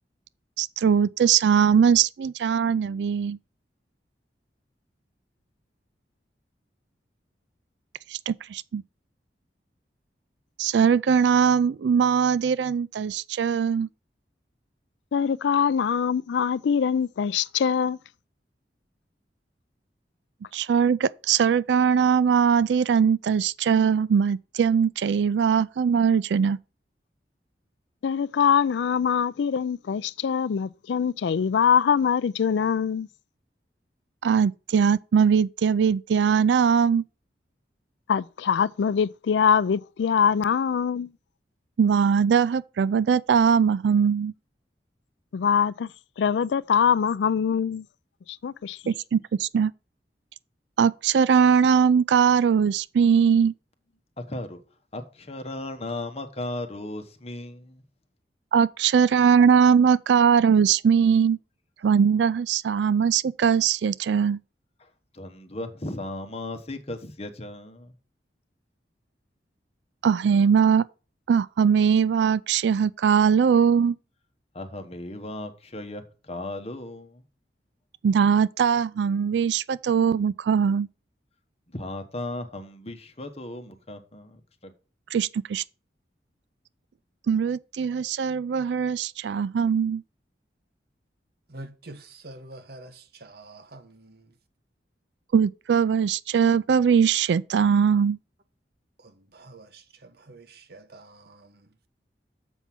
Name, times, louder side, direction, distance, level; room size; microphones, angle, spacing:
voice 1, 0.6-3.4 8.1-8.8 10.6-13.9 20.5-26.6 34.2-37.0 41.8-44.3 48.9-49.7 50.8-53.5 58.5-61.4 61.8-64.4 70.0-70.8 71.3-74.0 78.0-80.9 85.1-85.6 87.3-90.0 95.3-98.2, right 7 dB, 80° right, 0.3 m, -21 dB
voice 2, 15.1-18.0 28.0-33.1 38.1-41.1 45.3-45.9 46.2-47.8 48.4-48.8, left 7 dB, 85° left, 0.4 m, -23 dB
voice 3, 54.2-54.6 54.9-57.8 64.8-67.9 74.5-77.2 81.7-84.7, left 2 dB, 35° left, 1.3 m, -36 dB
voice 4, 91.5-94.4 99.0-101.8, right 2 dB, 60° right, 1.1 m, -46 dB
7.2 x 5.5 x 6.0 m
head